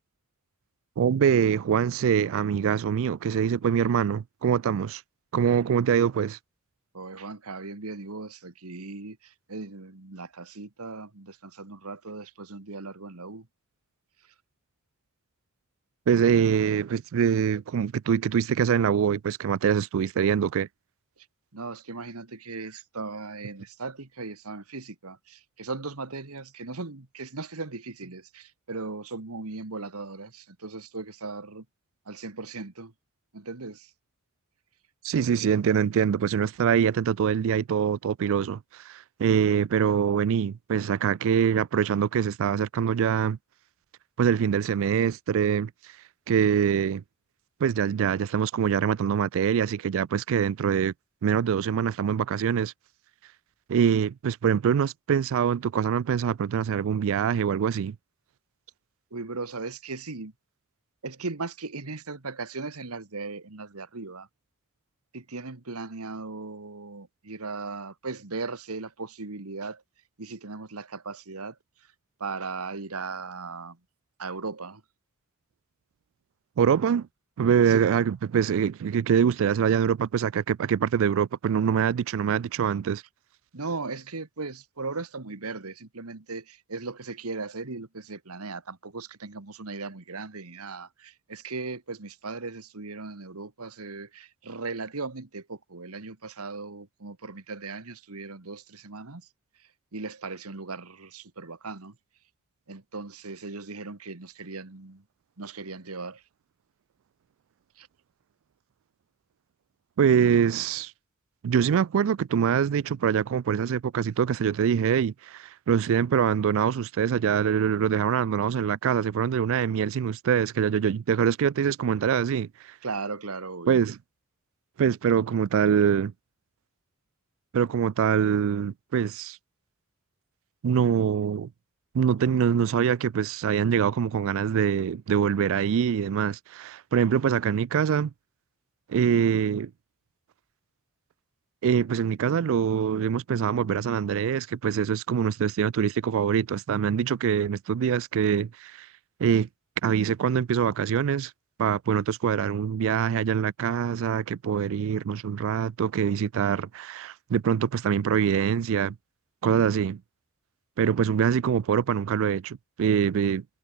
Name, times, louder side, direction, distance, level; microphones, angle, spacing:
voice 1, 1.0-5.0 5.3-6.4 16.1-20.7 35.0-43.4 44.2-45.7 46.3-47.0 47.6-50.9 51.2-52.7 53.7-58.0 76.6-77.1 77.4-83.0 110.0-110.9 111.4-122.5 123.7-124.0 124.8-126.1 127.5-129.4 130.6-131.5 131.9-138.1 138.9-139.7 141.6-148.9 149.2-149.5 149.8-151.3 151.6-159.0 159.4-160.0 160.8-163.4, right 7 dB, 65° right, 0.3 m, -24 dB
voice 2, 6.9-13.5 21.2-21.3 21.5-31.6 32.0-32.9 33.3-33.9 59.1-60.3 61.0-64.3 65.1-69.8 70.2-71.6 72.2-73.8 74.2-74.8 77.7-78.0 83.5-99.3 99.9-101.9 102.7-105.0 105.4-106.2 107.8-107.9 122.8-123.8, right 3 dB, 85° right, 1.7 m, -37 dB
head